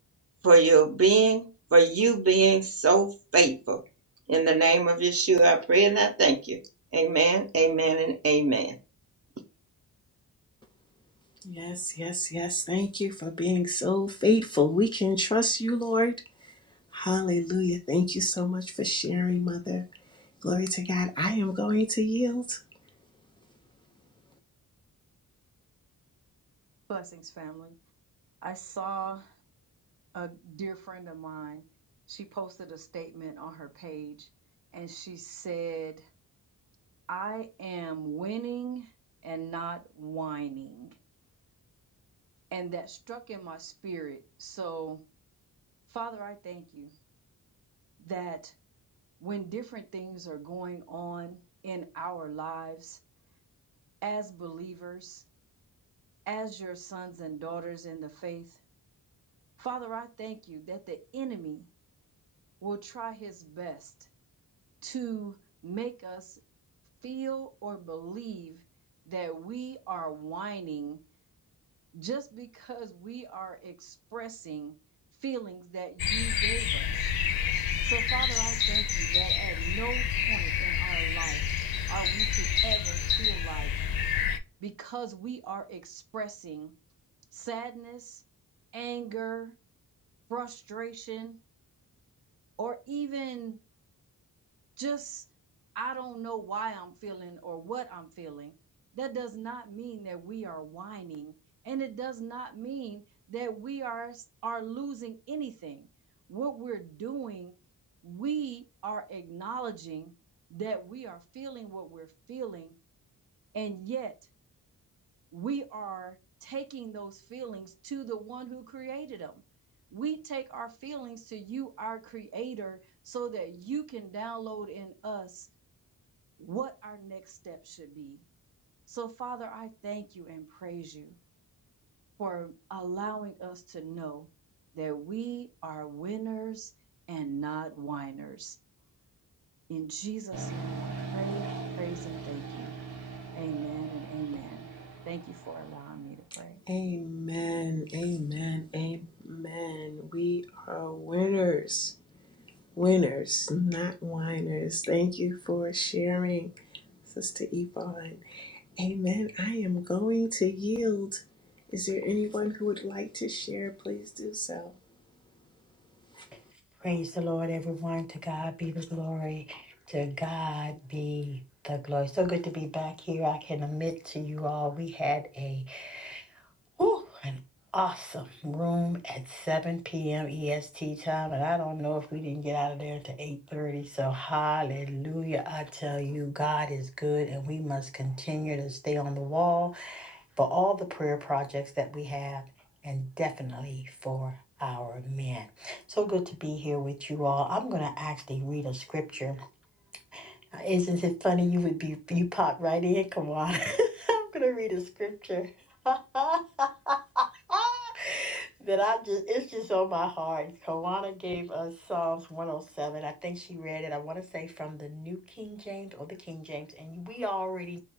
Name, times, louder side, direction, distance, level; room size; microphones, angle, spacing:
voice 1, 0.4-3.8 4.3-6.6 6.9-8.8, right 4 dB, 40° right, 0.7 m, -22 dB
voice 2, 11.4-16.1 16.4-16.6 16.9-22.6 146.3-146.4 146.7-151.9 152.7-156.8 157.2-161.2 161.7-164.7 166.1-166.3, left 2 dB, 15° left, 0.4 m, -29 dB
voice 3, 26.9-27.7 28.4-29.3 30.1-31.6 32.1-34.3 34.7-36.1 37.1-38.9 39.2-40.9 42.5-45.0 45.9-47.0 48.0-48.5 49.2-53.0 54.0-55.2 56.3-58.6 59.6-61.7 62.6-63.9 64.8-65.4 65.6-66.4 67.0-68.6 69.1-71.0 71.9-74.7 75.2-77.1 77.8-81.5 81.9-83.7 84.6-86.7 87.3-88.2 88.7-89.5 90.3-91.4 92.6-93.6 94.8-95.2 95.7-98.5 98.9-101.3 101.6-103.0 103.3-105.9 106.3-107.5 108.0-110.1 110.5-112.7 113.5-114.1 115.3-116.2 116.4-119.4 119.9-125.5 126.4-128.2 128.9-131.2 132.2-134.3 134.7-136.7 137.1-138.6 139.7-142.7 143.3-144.7 145.1-146.6, right 6 dB, 75° right, 0.5 m, -38 dB
sound 1, 76.0-84.4, left 9 dB, 70° left, 0.5 m, -28 dB
sound 2, 140.3-146.1, right 4 dB, 90° right, 0.9 m, -40 dB
voice 4, 166.8-176.2 176.8-177.4 177.7-192.4 192.8-199.5 200.1-205.5 205.8-217.8, equal, 5° right, 0.8 m, -31 dB
3.0 x 2.3 x 3.4 m
cardioid pair, 80°, 37 cm